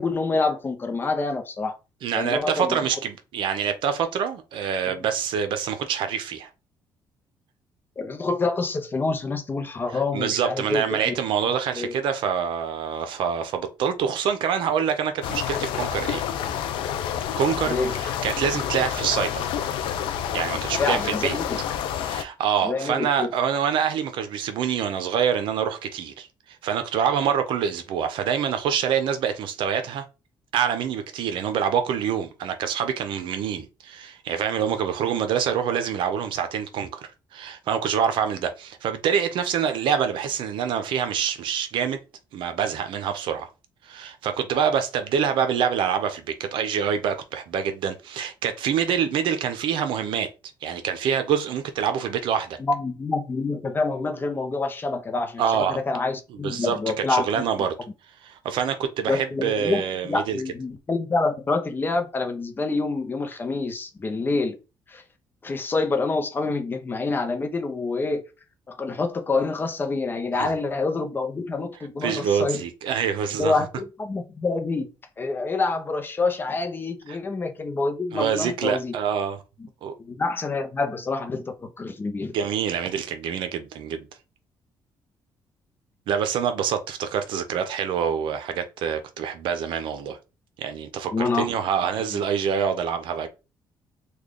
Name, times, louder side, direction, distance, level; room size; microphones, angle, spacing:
voice 1, 0.0-1.8 2.1-2.8 4.9-5.0 8.0-11.1 11.7-11.9 17.7-17.9 20.8-21.6 22.6-23.3 52.6-55.4 55.7-57.4 59.1-64.5 64.9-65.0 65.4-68.2 68.7-72.6 73.4-74.9 75.2-78.9 79.6-79.7 80.0-82.3 91.1-91.4 92.1-92.2, left 3 dB, 25° left, 0.6 m, -27 dB
voice 2, 2.0-6.5 10.1-16.2 17.4-19.5 20.3-21.4 22.0-30.0 30.5-42.0 42.3-43.5 43.8-50.3 50.6-52.6 55.4-55.8 56.4-56.8 57.1-57.7 58.2-60.4 70.4-70.5 72.0-73.6 78.1-79.4 79.8-79.9 82.3-84.1 86.1-90.2 90.6-93.3, right 8 dB, 75° right, 0.6 m, -26 dB
sound 1, 15.2-22.2, left 9 dB, 85° left, 0.4 m, -28 dB
3.2 x 2.3 x 3.7 m
cardioid pair, 130°, 8 cm